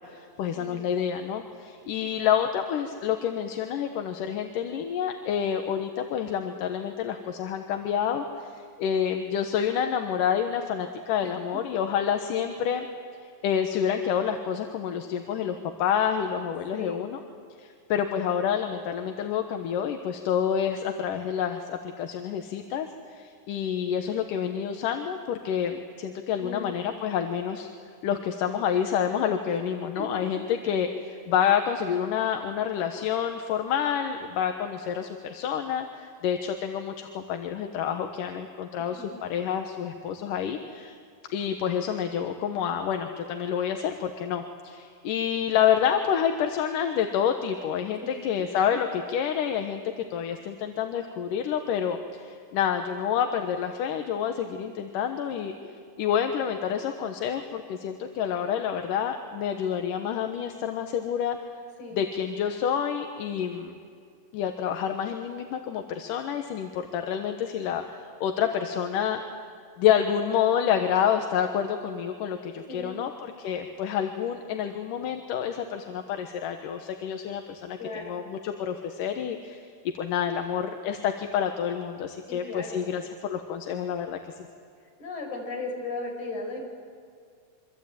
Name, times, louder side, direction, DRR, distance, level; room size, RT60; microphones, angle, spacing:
voice 1, 0.0-12.9 13.4-17.2 17.6-27.7 28.0-41.0 41.3-55.5 56.0-61.4 61.9-63.7 64.3-69.2 69.8-79.6 79.9-84.5, left 8 dB, 75° left, 5 dB, 2.7 m, -28 dB
voice 2, 16.7-17.1 26.4-26.7 29.9-30.6 38.8-39.1 48.0-48.4 48.7-48.8 61.8-62.1 72.7-73.0 77.8-78.3 82.3-82.9 85.0-86.6, left 2 dB, 55° left, 1 dB, 6.5 m, -37 dB
27.0 x 24.5 x 9.1 m, 2.2 s
omnidirectional pair, 4.0 m